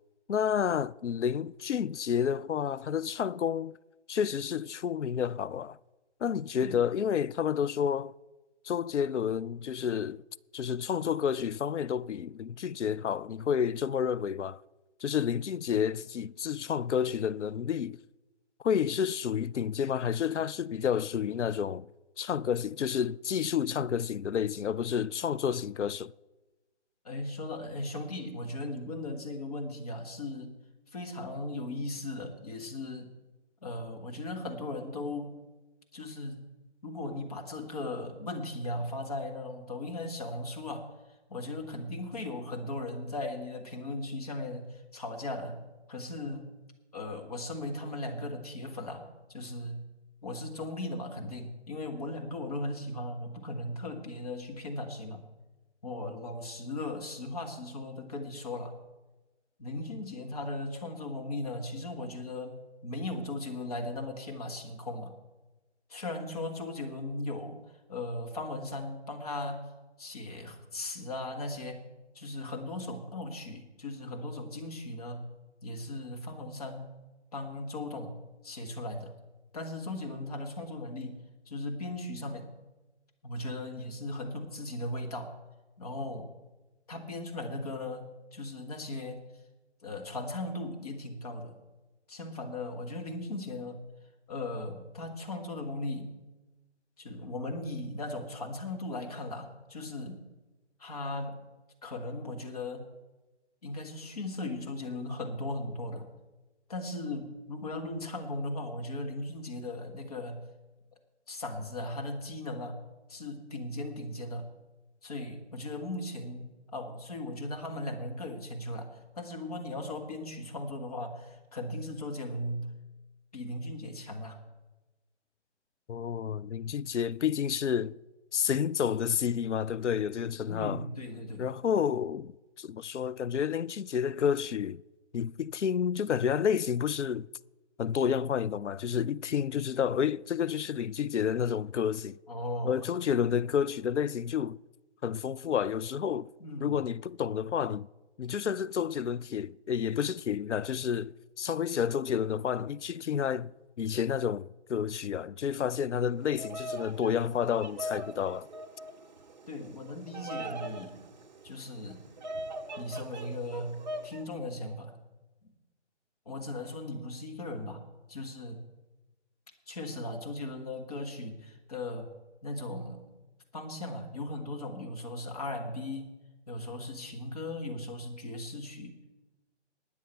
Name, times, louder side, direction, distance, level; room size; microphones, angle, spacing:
voice 1, 0.3-3.8 4.1-5.8 6.2-8.1 8.6-10.2 10.5-14.6 15.0-18.0 18.6-21.9 22.2-26.1 125.9-128.0 128.3-130.8 131.4-132.3 132.6-134.8 135.1-137.3 137.8-142.2 142.6-144.6 145.0-146.3 146.6-147.9 148.2-153.5 153.8-158.5, left 8 dB, 90° left, 0.5 m, -30 dB
voice 2, 27.0-30.6 30.9-33.1 33.6-35.5 35.9-36.5 36.8-40.9 41.3-45.6 45.9-46.5 46.9-49.0 49.3-49.9 50.2-55.2 55.8-58.8 59.6-65.1 65.9-67.6 67.9-69.7 70.0-71.8 72.2-75.3 75.6-77.0 77.3-78.2 78.4-79.1 79.5-82.5 83.2-85.3 85.8-86.3 86.9-89.3 89.8-91.6 92.1-93.8 94.3-96.2 97.0-100.2 100.8-101.4 101.8-102.9 103.6-106.1 106.7-110.4 111.3-112.8 113.1-114.5 115.0-122.7 123.3-124.4 130.5-131.5 142.3-142.9 146.4-146.8 159.5-161.0 161.4-162.1 162.8-165.0 166.3-167.8 168.1-168.7 169.7-172.1 172.4-173.1 173.5-176.2 176.5-179.0, left 2 dB, 35° left, 1.7 m, -37 dB
Bird vocalization bird call bird song, 156.2-164.2, right 1 dB, 40° right, 0.8 m, -41 dB
20.0 x 7.1 x 4.5 m
figure-of-eight pair, 165°, 34 cm